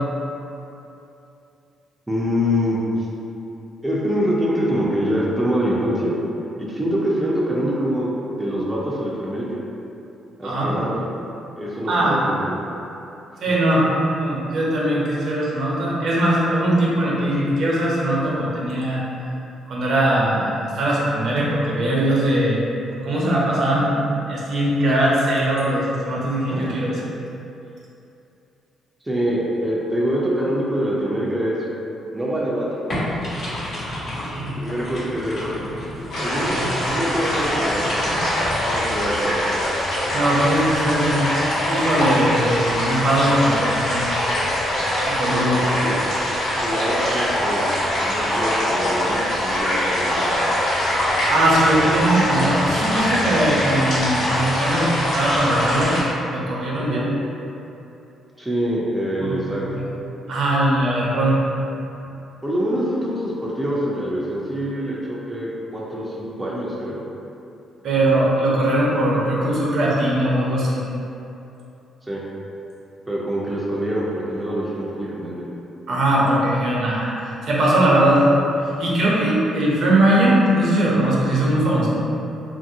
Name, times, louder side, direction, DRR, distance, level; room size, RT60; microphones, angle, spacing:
voice 1, 2.1-2.8 3.8-6.1 6.6-8.1 8.4-9.6 10.4-11.1 11.6-12.6 29.0-31.6 32.1-32.7 34.6-35.6 36.2-36.6 36.9-38.0 38.6-39.4 45.2-46.0 46.6-47.7 48.0-50.5 56.8-57.1 58.4-59.8 62.4-67.0 72.1-72.2 73.1-75.5, equal, 10° right, -6 dB, 0.5 m, -25 dB
voice 2, 11.9-12.2 13.4-13.9 14.1-19.0 19.7-22.6 23.0-27.0 34.3-34.5 36.5-36.7 40.1-41.3 41.7-44.1 45.0-45.6 51.3-56.0 56.3-57.0 59.2-59.5 59.7-59.8 60.3-61.4 67.8-70.8 75.9-78.2 78.8-81.9, right 1 dB, 65° right, -5 dB, 0.7 m, -20 dB
sound 1, 32.9-38.5, left 1 dB, 60° left, 1.1 m, -31 dB
sound 2, 36.1-56.0, left 1 dB, 80° left, 1.2 m, -23 dB
2.7 x 2.6 x 2.6 m, 2.8 s
cardioid pair, 90°, 0 cm